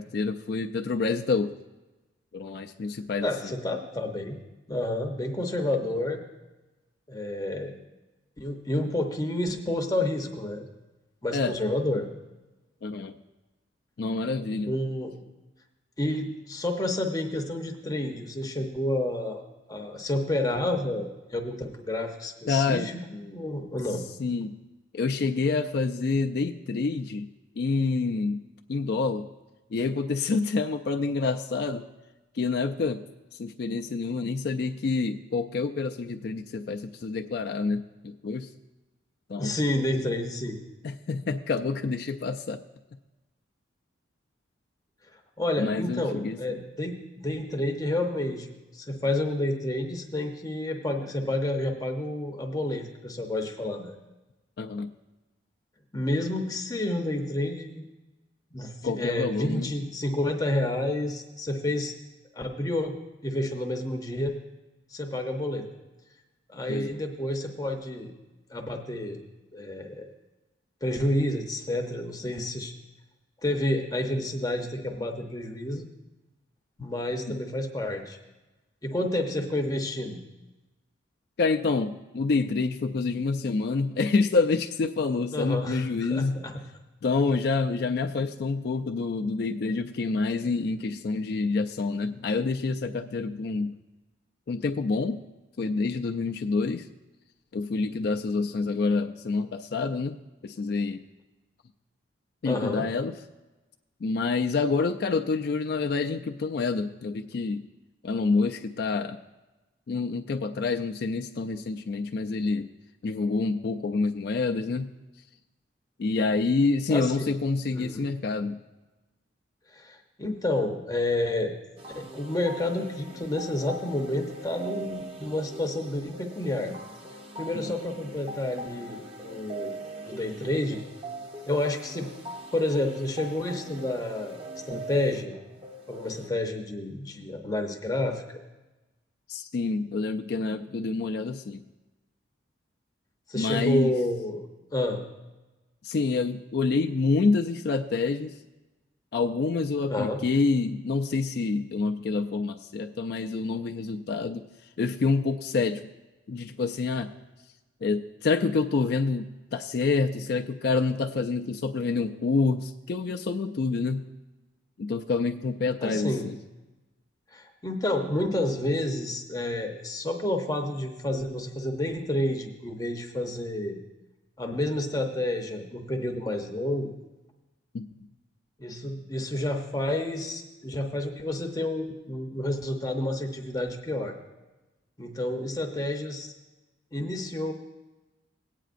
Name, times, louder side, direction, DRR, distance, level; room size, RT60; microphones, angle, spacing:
voice 1, 0.0-1.6 2.3-3.5 11.3-11.5 12.8-13.2 14.0-14.7 22.5-22.9 24.2-24.5 24.9-27.3 27.6-28.4 28.7-29.3 29.7-31.9 32.3-33.0 33.4-38.5 39.3-39.6 40.8-42.6 45.6-46.6 54.6-54.9 58.8-59.7 66.7-67.0 76.8-76.9 81.4-86.4 87.0-93.7 94.5-95.2 95.6-96.9 97.5-100.2 100.4-101.0 102.4-103.1 104.0-107.6 108.0-109.2 109.9-112.7 113.0-114.9 116.0-118.6 139.3-141.6 143.3-143.9 145.8-148.3 149.1-154.5 154.8-155.8 156.3-157.1 157.8-164.1 164.8-166.4 177.7-177.9, left 4 dB, 55° left, 5 dB, 0.4 m, -27 dB
voice 2, 3.2-4.4 4.7-6.2 7.1-7.8 8.4-10.7 11.2-12.1 14.7-15.1 16.0-19.4 19.7-24.0 39.4-40.6 45.4-54.0 55.9-57.9 58.5-61.9 62.3-63.0 63.2-64.4 64.9-65.7 66.5-68.1 68.5-69.2 69.5-70.1 70.8-72.7 73.4-75.9 76.8-78.2 78.8-80.2 85.3-86.5 102.4-102.9 116.9-117.3 117.7-118.1 119.7-121.5 121.9-126.8 127.3-129.8 130.1-130.8 131.5-132.1 132.5-135.3 135.9-138.4 143.3-144.4 144.7-145.0 149.9-150.2 165.8-166.3 167.3-173.8 174.4-176.9 178.6-184.2 185.0-186.3 186.9-187.5, left 1 dB, 20° left, 3 dB, 0.7 m, -30 dB
sound 1, 121.8-136.3, right 1 dB, 30° right, 0.8 m, -41 dB
17.5 x 9.1 x 2.5 m, 1.1 s
head